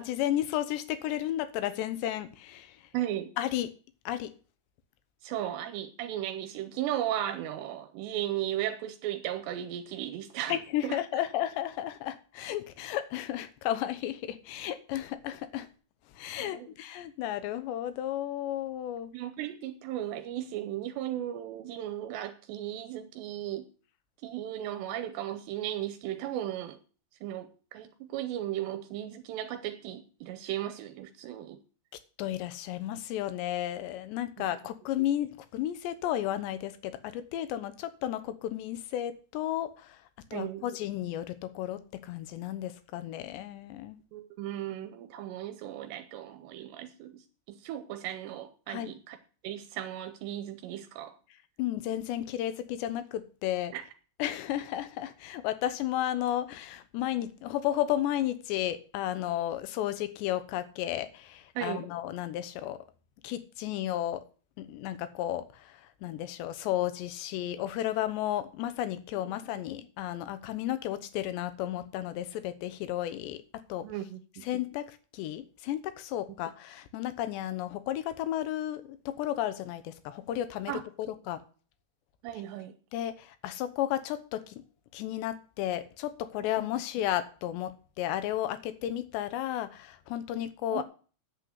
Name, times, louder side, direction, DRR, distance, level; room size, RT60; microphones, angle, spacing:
voice 1, 0.0-2.8 3.4-3.7 4.1-4.3 10.5-15.7 16.1-19.1 32.2-40.0 40.3-44.0 48.7-48.9 51.6-53.7 54.2-62.8 63.2-64.2 64.6-73.4 73.7-73.9 74.4-80.8 81.3-81.4 82.3-82.4 82.9-84.6 84.9-90.8, left 12 dB, 80° left, 12 dB, 3.3 m, -33 dB
voice 2, 2.9-3.3 5.2-10.6 10.8-11.0 16.4-16.7 19.1-23.7 24.2-26.8 27.2-31.6 34.4-34.5 40.3-40.6 44.1-47.2 47.5-49.2 49.4-51.1 53.7-53.8 61.6-61.9 73.8-74.5 80.7-80.8 82.2-82.7 90.7-90.8, right 12 dB, 85° right, 8 dB, 2.9 m, -36 dB
9.9 x 8.4 x 7.9 m, 0.40 s
omnidirectional pair, 5.0 m